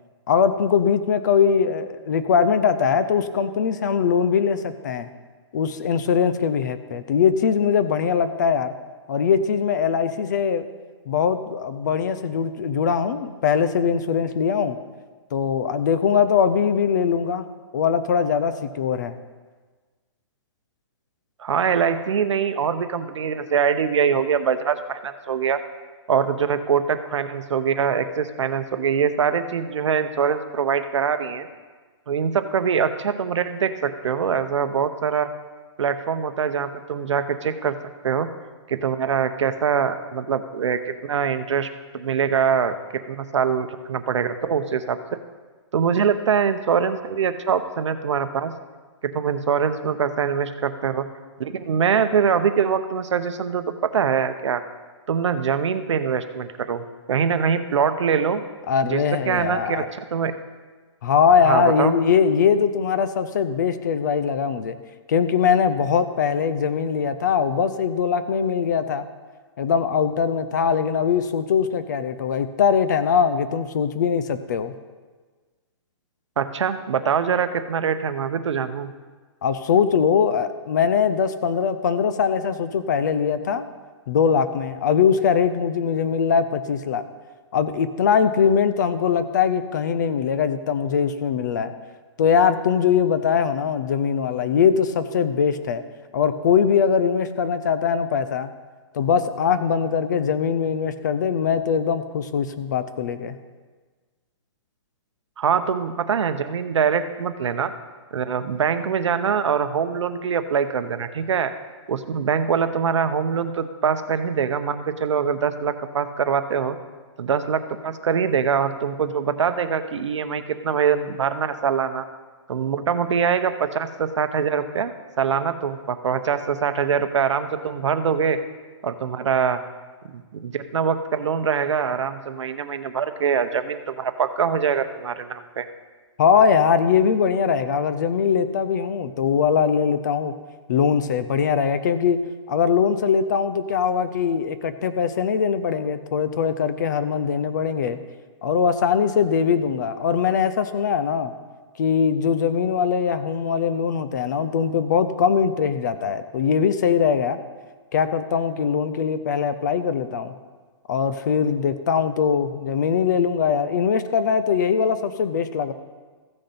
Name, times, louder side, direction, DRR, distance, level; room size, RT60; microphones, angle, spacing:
voice 1, 0.3-5.1 5.5-8.7 9.1-10.7 11.1-14.8 15.3-17.5 17.7-19.2 58.7-59.9 61.0-64.8 65.1-69.1 69.6-74.7 79.4-83.7 84.1-87.1 87.5-91.7 92.2-95.8 96.1-98.5 98.9-103.4 136.2-140.3 140.7-142.2 142.5-148.0 148.4-151.3 151.8-157.4 157.9-160.3 160.9-165.7, left 7 dB, 40° left, 12 dB, 0.5 m, -21 dB
voice 2, 21.4-25.6 26.1-31.5 32.1-35.3 35.8-37.7 38.0-38.3 38.7-41.7 41.9-42.7 43.1-45.2 45.7-48.5 49.0-51.1 51.4-54.6 55.1-58.4 58.8-60.3 61.4-62.0 76.4-78.9 105.4-107.7 108.1-111.5 111.9-116.7 117.2-122.0 122.5-124.9 125.2-128.4 128.8-129.6 130.1-135.7, right 7 dB, 75° right, 10 dB, 0.8 m, -23 dB
15.0 x 6.6 x 4.2 m, 1.4 s
hypercardioid pair, 170°, 15 cm